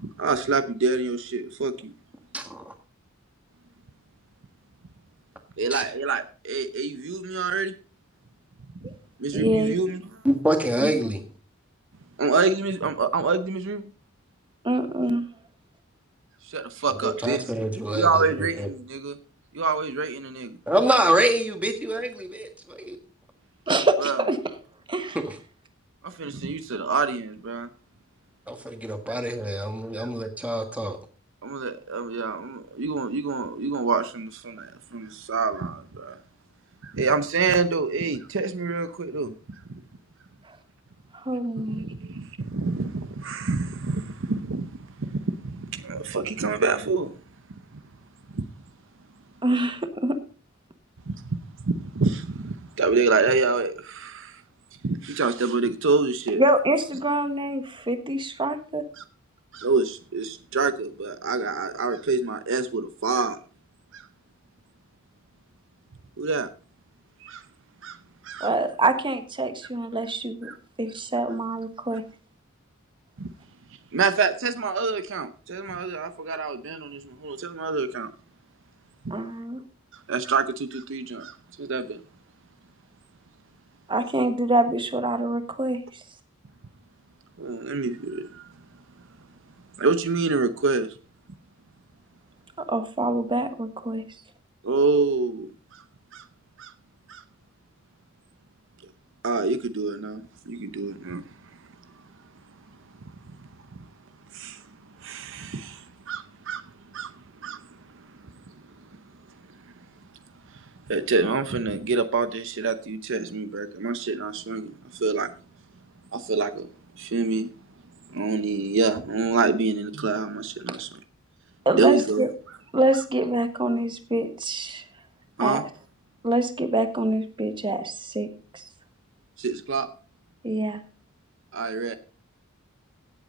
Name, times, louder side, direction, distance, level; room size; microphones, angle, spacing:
voice 1, 0.0-1.9 5.6-7.7 8.8-8.9 9.2-10.0 12.2-13.8 16.4-17.4 17.9-19.2 19.5-20.6 24.0-24.2 26.0-27.7 30.0-30.1 31.4-36.2 36.8-39.3 39.7-39.8 41.6-44.7 45.0-47.1 47.7-47.8 48.3-48.5 51.1-54.4 54.8-56.4 59.0-59.1 59.5-63.4 63.9-64.1 66.2-66.5 67.2-67.4 67.8-68.0 68.2-68.5 70.4-70.6 73.2-73.3 73.9-78.1 79.0-79.1 80.1-82.0 87.4-88.5 89.8-91.0 94.6-95.8 96.1-96.2 96.6-96.7 97.1-97.2 99.2-101.2 103.3-103.4 104.3-104.6 105.0-107.1 107.4-107.6 107.9-108.5 110.5-110.6 110.9-115.3 116.1-116.7 117.0-117.5 118.1-120.9 121.8-122.3 125.4-125.6 129.4-129.9 131.5-132.0, right 4 dB, 65° right, 0.8 m, -26 dB
voice 2, 2.3-2.7 5.7-5.8 10.2-11.2 17.0-18.7 20.7-23.0 25.2-25.3 28.5-31.0, right 1 dB, 5° right, 1.7 m, -25 dB
voice 3, 9.3-9.7 10.8-10.9 14.6-15.2 23.7-24.4 24.9-25.2 40.5-40.6 41.1-41.8 49.4-50.2 56.4-58.8 68.4-70.5 70.8-72.0 79.1-79.6 83.9-85.8 92.6-94.0 120.7-120.8 121.6-122.3 122.7-124.8 125.4-125.6 126.2-128.3 128.5-128.6 130.4-130.8, right 1 dB, 25° right, 1.4 m, -25 dB
16.5 x 8.2 x 3.9 m
head